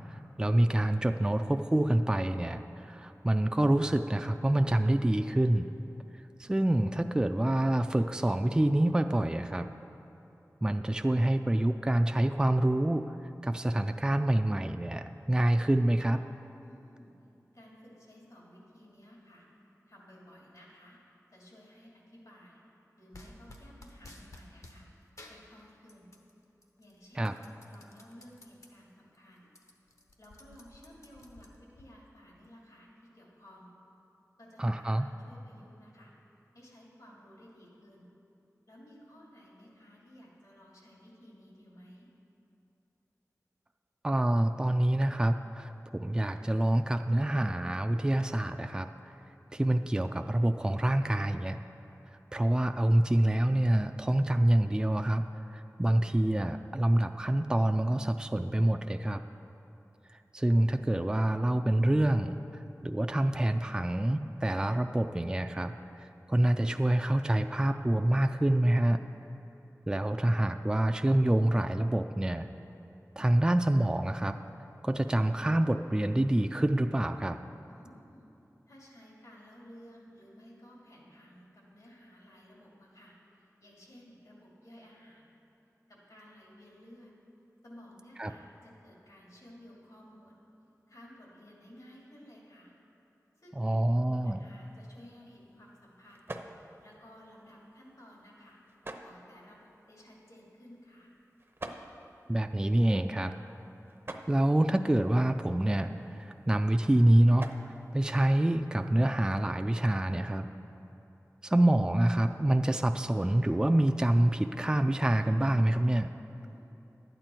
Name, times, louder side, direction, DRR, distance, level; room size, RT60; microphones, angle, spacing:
voice 1, 0.1-5.7 6.4-9.7 10.6-13.2 13.4-16.2 27.2-27.3 34.6-35.1 44.0-48.9 49.5-51.6 52.3-55.2 55.5-59.2 60.3-65.7 66.0-69.0 69.9-72.5 73.2-74.4 74.8-77.4 88.2-88.3 93.6-94.5 102.3-103.3 104.3-107.5 107.9-110.5 111.4-116.1, right 1 dB, 15° right, 7 dB, 0.3 m, -26 dB
voice 2, 16.6-17.1 17.5-19.5 19.9-21.0 21.3-22.6 23.0-24.9 25.3-26.1 26.8-29.5 30.2-33.8 34.4-36.1 36.5-38.1 38.7-42.1 77.7-78.3 78.7-85.3 85.9-87.1 87.6-90.4 90.9-92.7 93.4-96.3 96.8-98.6 99.0-101.1 116.3-116.7, equal, 80° left, -4 dB, 2.6 m, -55 dB
sound 1, 23.1-24.8 25.2-26.3 26.6-28.7 29.1-29.2 29.4-31.9, left 1 dB, 60° left, 1.0 m, -53 dB
sound 2, 94.6-109.0, right 1 dB, 40° right, 0.7 m, -50 dB
11.5 x 9.0 x 4.5 m, 2.8 s
wide cardioid pair, 60°, 6 cm